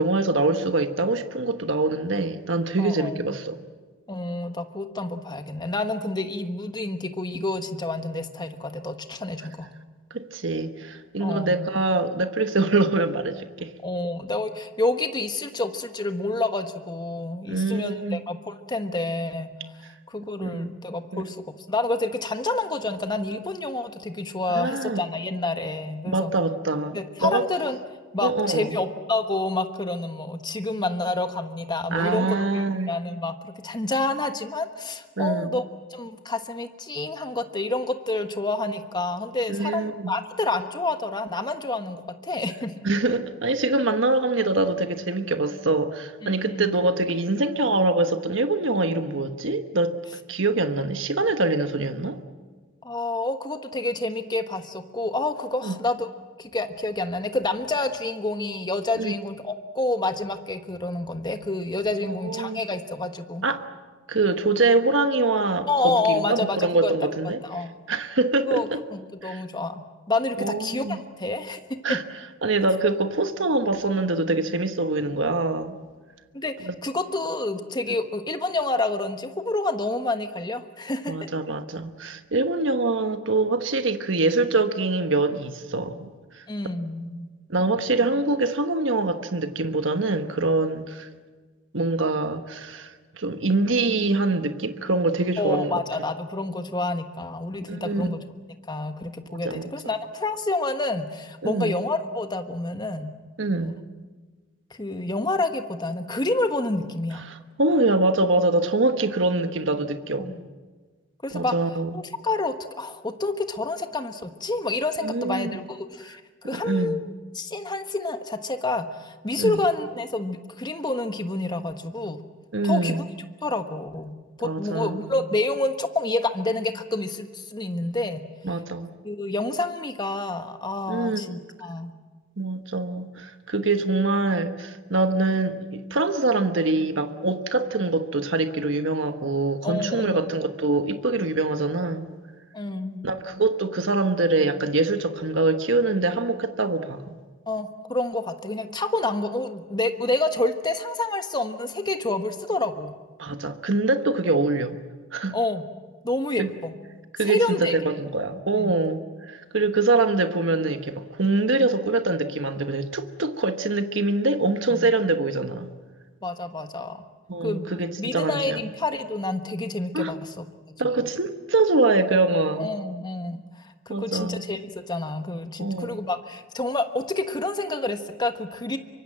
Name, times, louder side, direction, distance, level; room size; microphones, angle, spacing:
voice 1, 0.0-3.6 10.1-13.7 17.5-18.2 20.4-20.7 21.1-21.3 24.5-25.0 26.0-27.5 28.2-28.8 31.9-32.9 35.2-35.6 39.5-40.1 42.8-50.0 50.3-52.2 55.6-55.8 59.0-59.1 62.2-62.6 63.4-63.6 64.1-67.4 67.9-68.8 69.2-69.4 70.4-71.0 71.8-72.0 72.4-75.8 76.6-76.7 77.9-78.0 81.1-86.1 86.3-86.4 87.5-91.1 91.7-95.8 97.7-98.2 99.3-99.7 101.4-101.7 103.4-103.7 107.6-110.3 111.3-112.0 115.0-115.6 116.5-117.0 119.4-119.6 122.5-123.0 124.4-125.2 128.4-128.9 130.9-131.4 132.4-142.1 143.0-147.0 153.2-154.8 155.1-155.3 156.4-156.5 157.1-159.0 159.3-165.7 167.3-168.6 169.9-170.1 170.8-172.7 173.9-174.4 175.6-176.0, right 2 dB, 70° right, 1.3 m, -24 dB
voice 2, 2.8-3.2 4.1-9.7 11.2-11.7 13.8-19.5 20.1-26.3 26.9-27.8 28.1-35.6 35.9-42.7 46.2-46.7 52.8-56.1 56.4-63.5 65.7-66.9 67.2-67.7 68.5-71.6 71.9-72.0 76.3-81.2 86.5-87.3 95.4-98.2 98.7-103.1 104.7-107.2 110.2-110.5 111.2-111.5 111.9-122.2 122.6-123.0 123.4-128.2 129.0-132.0 139.6-140.3 142.5-143.1 147.5-152.9 155.3-155.6 156.0-156.8 157.2-157.9 158.5-158.7 164.7-164.9 166.2-167.0 167.4-167.7 168.0-170.5 171.0-171.1 172.6-178.8, left 2 dB, 20° left, 1.4 m, -28 dB
24.5 x 24.0 x 7.6 m
head